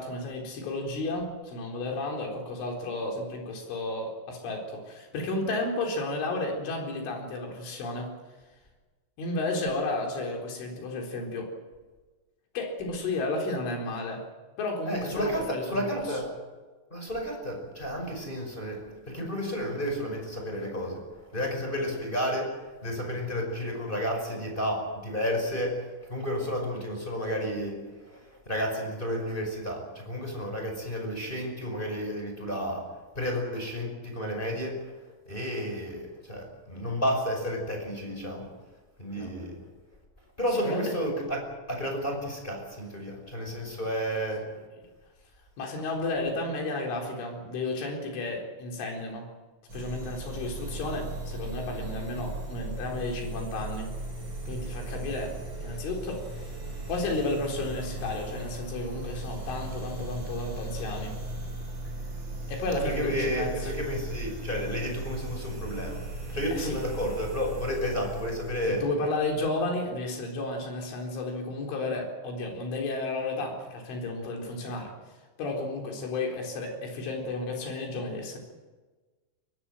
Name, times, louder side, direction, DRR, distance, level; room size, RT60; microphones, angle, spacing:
voice 1, 0.0-8.1 9.2-11.5 12.5-14.2 14.6-16.0 39.2-39.3 40.6-40.9 45.6-49.3 49.7-53.9 54.5-56.5 56.9-61.2 62.5-63.7 66.5-66.8 68.8-74.9 75.4-78.4, left 2 dB, 80° left, 1 dB, 6.5 m, -32 dB
voice 2, 14.9-16.3 16.9-27.8 28.1-32.9 33.2-34.9 35.3-38.5 39.0-39.6 40.4-41.4 41.7-44.6 62.8-66.0 66.3-68.9, equal, 10° left, 2 dB, 5.2 m, -31 dB
sound 1, 49.7-68.8, right 1 dB, 30° right, 8.3 m, -37 dB
23.0 x 21.5 x 7.8 m, 1.3 s
omnidirectional pair, 5.5 m